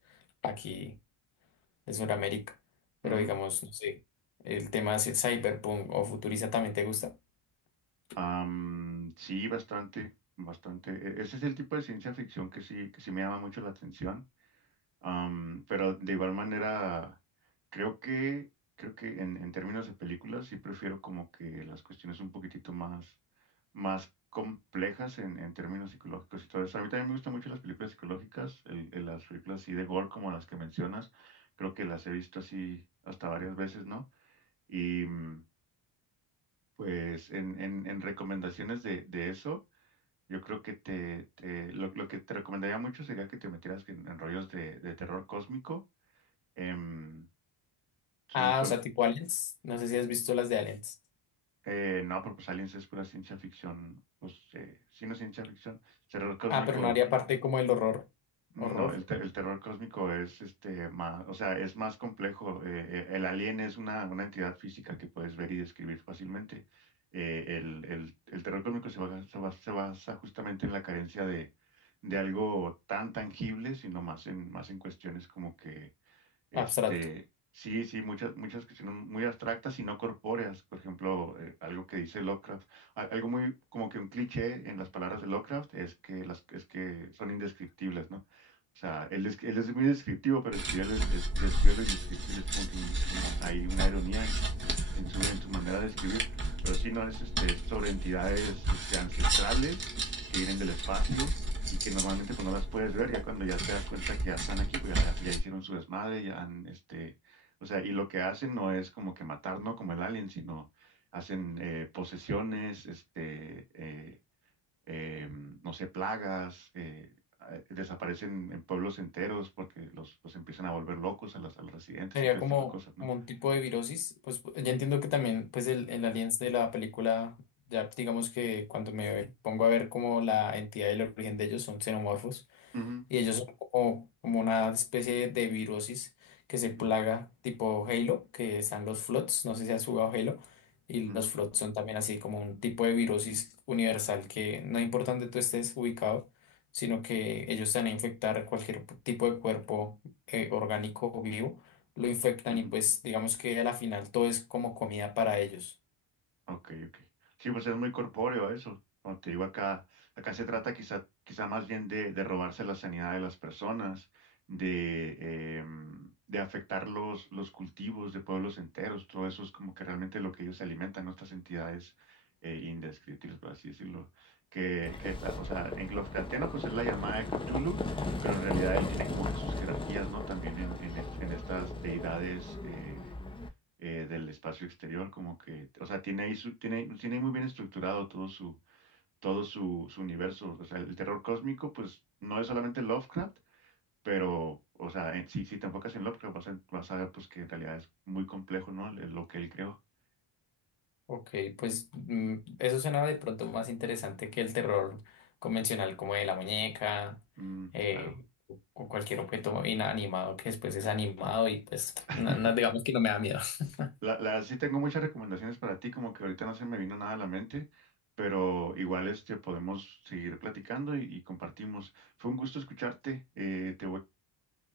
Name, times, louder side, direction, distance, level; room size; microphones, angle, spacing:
voice 1, 0.4-0.9 1.9-2.5 3.0-4.0 4.4-7.1 48.3-50.9 56.5-58.0 58.6-58.9 76.5-77.0 122.1-122.7 123.0-127.3 127.7-132.7 133.1-133.4 133.7-140.5 140.9-146.2 146.7-150.0 150.3-151.6 152.0-155.7 201.1-207.2 207.7-208.2 208.8-213.9, left 8 dB, 80° left, 1.1 m, -31 dB
voice 2, 3.0-3.3 8.1-10.1 10.4-14.2 15.0-17.1 17.7-18.4 18.8-23.1 23.7-24.1 24.3-34.0 34.7-35.4 36.8-39.6 40.3-45.8 46.6-47.2 48.3-48.7 51.6-56.9 58.5-71.5 71.8-76.2 76.5-77.2 77.5-94.7 94.9-101.5 101.8-114.1 114.9-117.0 117.4-122.2 132.7-133.0 136.8-136.9 141.1-141.3 152.5-152.6 156.5-157.0 157.4-158.8 159.0-161.0 161.3-183.1 183.8-193.3 193.6-193.7 194.0-199.8 207.4-208.1 212.1-212.5 214.0-217.9 218.2-224.0, right 3 dB, 50° right, 1.5 m, -37 dB
sound 1, 90.5-105.4, right 1 dB, 25° right, 0.9 m, -31 dB
Livestock farm animals working animals, 174.8-183.5, left 2 dB, 10° left, 0.4 m, -37 dB
5.7 x 2.4 x 2.3 m
cardioid pair, 145°, 48 cm